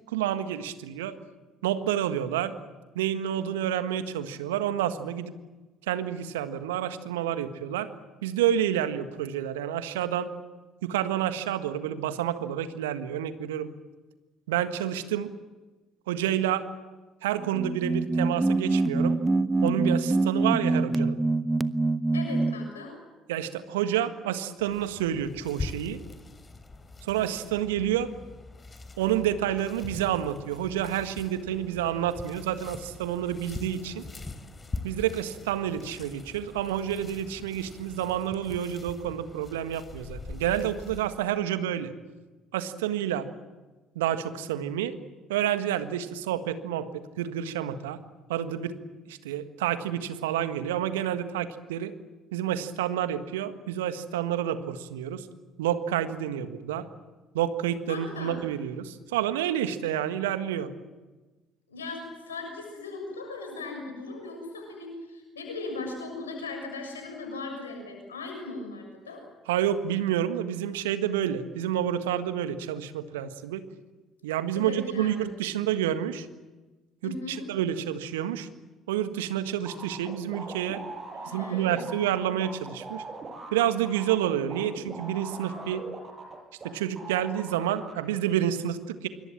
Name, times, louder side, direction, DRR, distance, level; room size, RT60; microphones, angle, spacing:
voice 1, 0.1-1.2 1.6-2.6 2.9-5.3 5.9-7.9 8.2-10.3 10.8-13.7 14.5-15.3 16.1-16.7 17.2-19.2 19.6-21.2 23.3-26.0 27.0-28.1 29.0-34.0 34.8-41.9 42.5-43.3 43.9-45.0 45.3-48.0 48.3-48.7 49.1-51.9 52.3-55.2 55.6-56.9 57.3-60.7 69.5-73.6 74.2-76.3 77.0-78.5 78.9-80.8 81.3-83.0 83.5-85.8 86.6-89.1, right 10 dB, 75° right, 11 dB, 1.5 m, -29 dB
sound 1, 17.4-22.7, right 3 dB, 15° right, 0.8 m, -25 dB
voice 2, 22.1-22.9 57.9-58.4 61.7-69.2 74.5-75.3 77.0-77.5 81.1-82.2, left 3 dB, 85° left, 3 dB, 6.8 m, -38 dB
sound 2, 24.6-41.2, left 3 dB, 25° left, 3.6 m, -43 dB
sound 3, 79.6-86.7 87.0-87.9, right 3 dB, 35° right, 7.4 m, -41 dB
26.0 x 24.0 x 7.5 m, 1.2 s
figure-of-eight pair, 55°, 0 cm